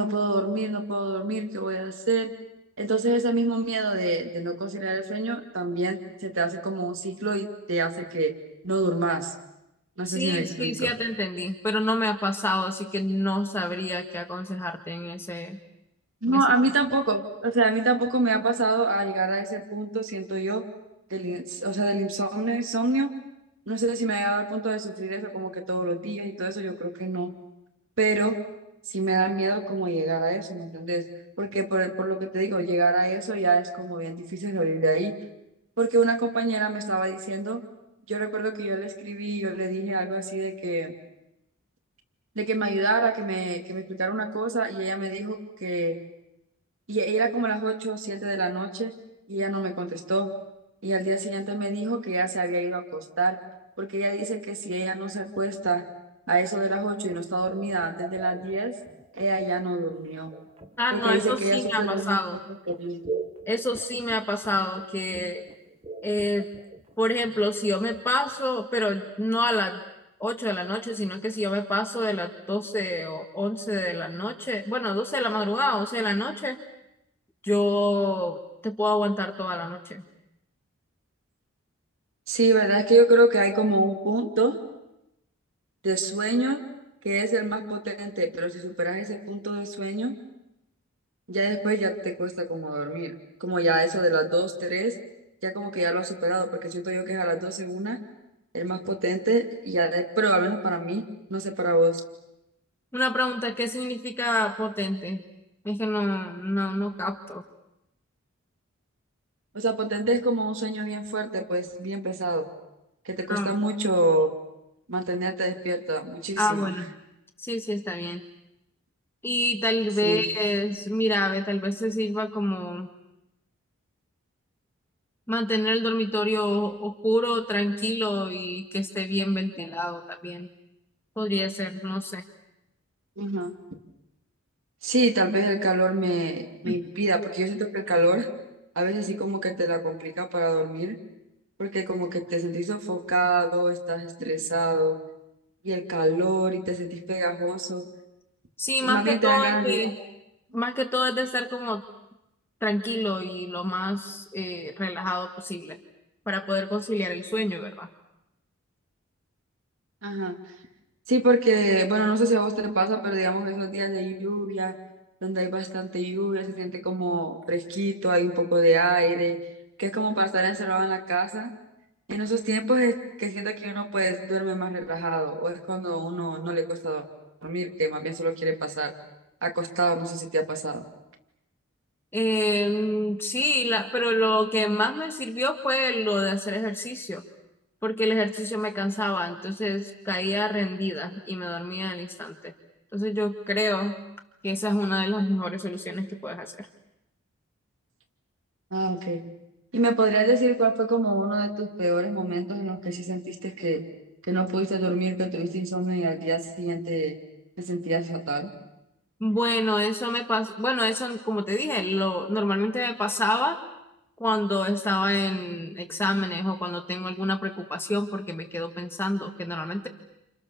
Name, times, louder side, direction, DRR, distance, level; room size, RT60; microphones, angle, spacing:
voice 1, 0.0-2.3 2.8-8.3 8.6-9.3 10.0-10.9 16.2-20.7 21.1-23.1 23.7-27.3 28.0-28.4 28.9-31.1 31.4-35.2 35.8-37.6 38.1-40.9 42.4-46.0 46.9-48.9 49.3-50.4 50.8-53.4 53.8-55.8 56.3-58.7 59.1-60.3 60.9-62.4 62.7-63.0 82.3-84.6 85.8-86.7 87.0-90.1 91.3-93.1 93.4-94.9 95.4-98.0 98.5-101.0 101.3-102.0 109.5-112.5 113.1-114.3 114.9-116.7 120.0-120.2 133.2-133.5 134.8-138.3 138.8-141.0 141.6-145.0 145.6-147.8 148.8-149.9 160.0-160.4 161.1-164.7 165.2-169.4 169.8-171.5 172.1-177.0 177.4-178.9 179.4-180.8 198.7-199.2 199.7-203.8 204.3-207.2 207.6-208.5, right 2 dB, 70° right, 5 dB, 2.7 m, -26 dB
voice 2, 10.1-15.6 16.3-16.4 60.8-62.4 63.5-65.4 66.0-66.5 67.0-69.8 70.2-76.6 77.4-80.0 102.9-105.2 105.6-107.4 113.3-113.5 116.4-116.9 117.4-118.2 119.2-122.9 125.3-130.5 131.2-132.2 136.6-136.8 148.6-150.0 150.5-151.8 152.6-155.8 156.3-157.9 182.1-187.2 187.8-192.5 192.9-194.0 194.4-196.7 209.2-213.6 214.2-219.9, left 1 dB, 10° left, 5 dB, 1.7 m, -27 dB
sound 1, 56.8-68.4, right 4 dB, 25° right, 1.5 m, -41 dB
29.5 x 29.0 x 7.0 m, 0.86 s
head